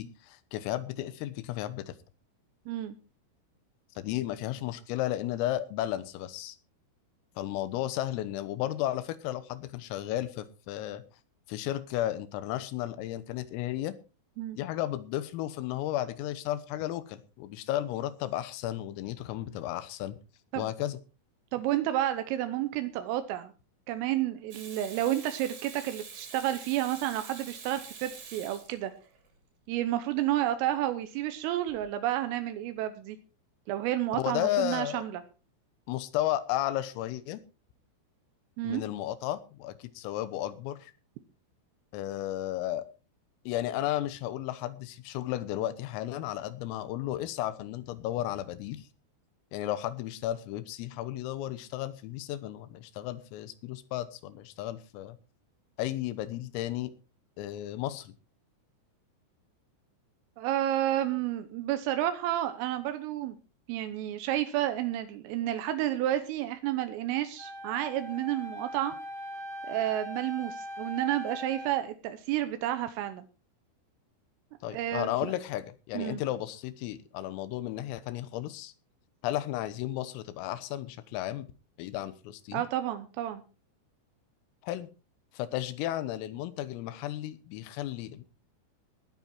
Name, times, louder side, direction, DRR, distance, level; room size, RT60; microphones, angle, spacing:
voice 1, 0.0-2.0 4.0-6.6 7.4-11.0 11.5-13.9 14.5-20.2 20.6-21.0 34.1-35.0 35.9-37.4 38.6-40.9 41.9-42.9 43.5-48.9 49.5-55.2 55.8-56.9 57.4-58.1 74.6-78.7 79.2-81.5 81.8-82.6 84.6-84.9 85.3-88.2, left 13 dB, 90° left, 14 dB, 3.8 m, -34 dB
voice 2, 21.5-23.5 23.9-28.9 29.7-33.2 33.7-35.2 38.6-38.8 60.4-63.4 63.7-68.9 69.6-73.3 74.7-75.3 76.0-76.2 82.5-83.4, right 13 dB, 85° right, 10 dB, 3.5 m, -30 dB
Water tap faucet / Sink (filling or washing), 24.5-29.3 31.7-31.8, right 6 dB, 45° right, 4.3 m, -46 dB
Wind instrument woodwind instrument, 67.4-71.8, equal, 45° left, 5.3 m, -41 dB
19.0 x 8.4 x 4.5 m, 0.33 s
omnidirectional pair, 5.9 m